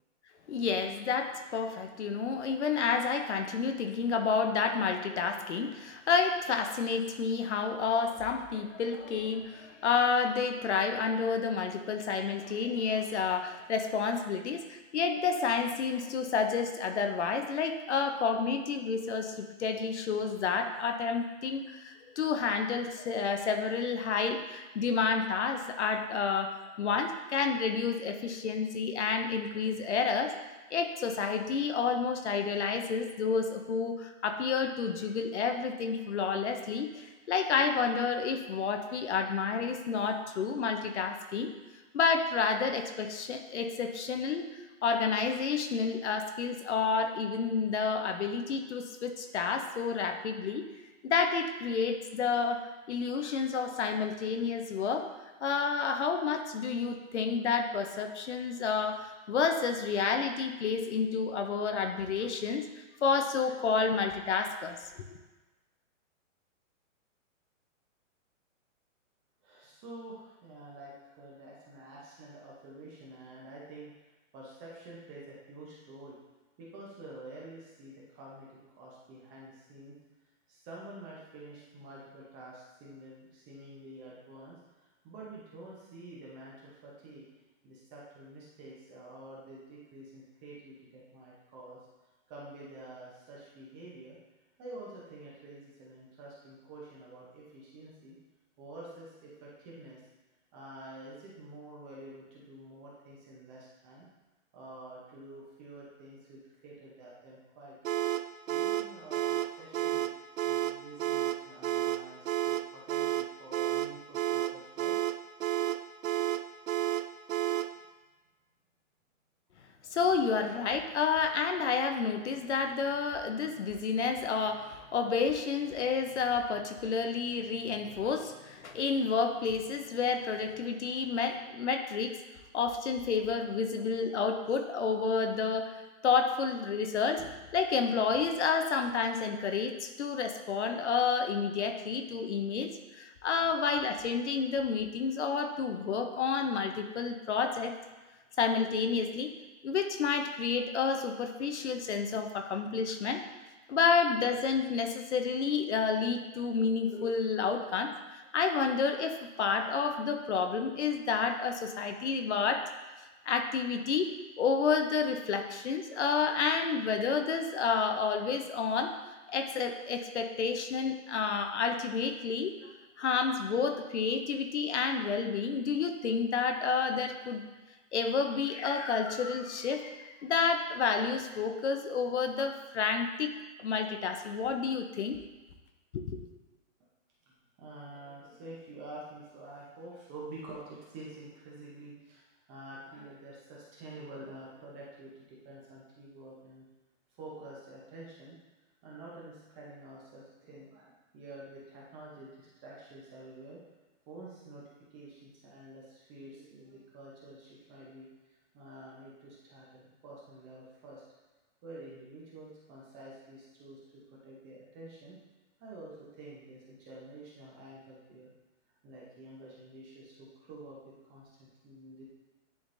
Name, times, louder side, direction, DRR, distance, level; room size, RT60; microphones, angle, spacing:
voice 1, 0.5-30.4 30.7-41.5 41.9-50.7 51.0-55.1 55.4-62.7 63.0-65.1 119.9-132.2 132.5-135.7 136.0-147.7 148.4-149.3 149.6-153.2 153.7-162.7 163.3-164.1 164.4-169.0 169.3-172.5 173.0-177.4 177.9-183.3 183.6-185.2 185.9-186.2, left 5 dB, 60° left, 6 dB, 0.7 m, -30 dB
voice 2, 69.4-73.9 74.3-76.2 76.6-80.0 80.5-87.3 87.6-91.9 92.3-94.2 94.6-98.2 98.6-100.0 100.5-104.1 104.5-107.8 108.5-110.1 110.4-115.0 187.3-196.6 197.1-198.4 198.8-203.6 204.1-204.7 204.9-211.0 211.6-215.2 215.6-218.3 218.8-222.0, right 2 dB, 15° right, -5 dB, 0.7 m, -48 dB
sound 1, 107.8-117.8, right 13 dB, 90° right, 0.5 m, -31 dB
10.5 x 3.8 x 2.6 m, 1.2 s
hypercardioid pair, 160°, 39 cm